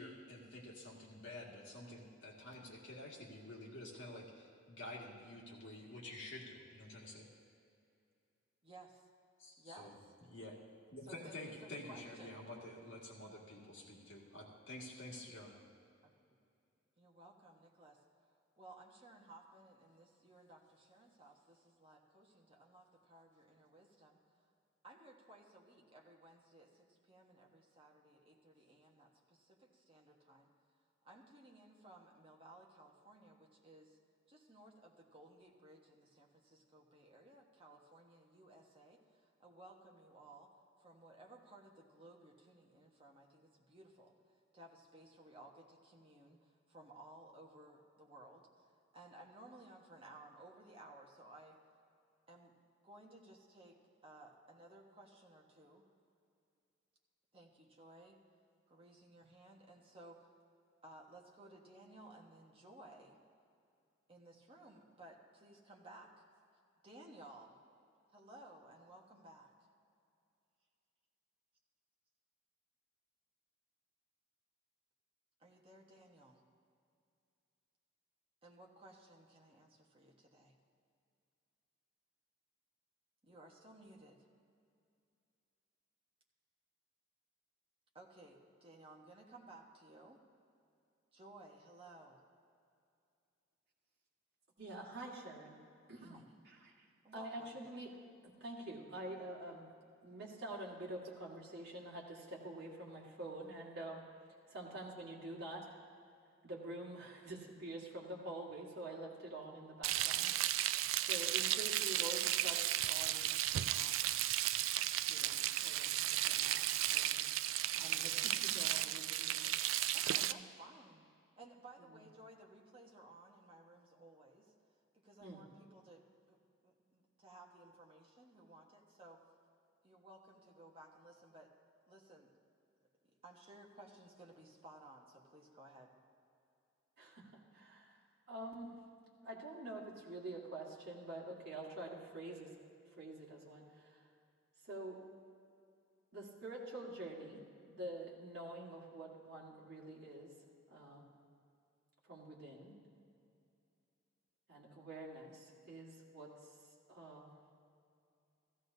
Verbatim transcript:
and think it's something bad, but something at times it can actually be really good. It's kind of like guiding you to where you, what you should do. You know what I'm trying to say? Yes. Yes. So, yeah. So Th- thank you, thank you, Sharon. Yeah, I'm about to let some other people speak too. Uh, thanks, thanks, Sharon. You're welcome, Nicholas. Well, I'm Sharon Hoffman, and this you're in Doctor Sharon's house. This is live coaching to unlock the power of your inner wisdom. I'm here twice a week, every Wednesday at six p.m. and every Saturday at eight thirty a.m. That's Pacific Standard Time. I'm tuning in from Mill Valley, California, which is just north of the Golden Gate Bridge in the San Francisco Bay Area, California, U S A. I welcome you all from whatever part of the globe you're tuning in from. I think it's beautiful to have a space where we all get to commune from all over the world. And I'm normally on for an hour. I'm over the hour, so I am going to just take uh, another question or two. Thank you, Joy, for raising your hand. And so uh, let's go to Daniel and then Joy in this room, but please come back. Daniel, hello and welcome back. Are you there, Daniel? And what question can I answer for you today? You are still muted. Okay, Daniel, I'm going to come back to you. Joy, hello. Yeah, hi, Sharon. I actually, thank you. I uh, um, missed out on a bit of the conversation. I had to step away from my phone, and uh, sometimes when you do that, the broom disappears from the hallway, so I left it on in the background. So in case you've already touched on, um, you know, I'm listening to the okay, that's fine. And by the way, Joy, the replays are on in my rooms always, because I mm. want people to to have the information who want it. So you're welcome to go back and listen, but listen, I'm sure your question is going to be spot on, so please go ahead. um, I don't know if it's really a question, but okay, I'll try to phrase it, phrase it as one. So, the spiritual journey, the knowing of what one really is um, from within, and awareness is what's uh,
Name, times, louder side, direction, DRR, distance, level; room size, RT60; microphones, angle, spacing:
voice 1, 0.0-7.3 9.4-9.9 10.3-10.6 10.9-15.5, left 1 dB, 65° left, -3 dB, 2.1 m, -50 dB
voice 2, 8.6-9.0 9.6-9.9 11.0-12.4 16.0-16.1 17.0-18.0 18.6-24.2 24.8-30.5 31.0-34.0 34.3-40.5 40.8-44.1 44.5-51.6 52.3-52.6 52.8-55.8 57.3-58.2 58.7-60.3 60.8-63.2 64.1-66.1 66.8-67.6 68.1-69.5 75.4-76.4 78.4-80.5 83.2-84.3 87.9-90.2 91.1-92.2 95.9-96.3 97.0-97.6 119.9-121.1 121.4-124.5 124.9-129.2 129.8-131.5 131.9-132.3 133.0-135.9, right 2 dB, 30° right, -1 dB, 1.3 m, -58 dB
voice 3, 94.6-95.6 95.9-96.2 96.5-96.9 97.1-97.9 98.2-99.7 100.0-104.0 104.5-105.8 106.4-114.0 115.1-117.2 117.7-120.4 121.9-122.0 125.2-125.4 137.0-138.0 138.3-138.7 139.2-142.5 142.9-144.1 144.6-145.0 146.1-150.3 150.7-151.0 152.0-152.7 154.5-157.3, right 1 dB, 50° right, -4 dB, 1.9 m, -48 dB
Frying (food), 109.8-120.3, right 13 dB, 80° right, 0.3 m, -35 dB
15.0 x 14.5 x 2.8 m, 2.5 s
head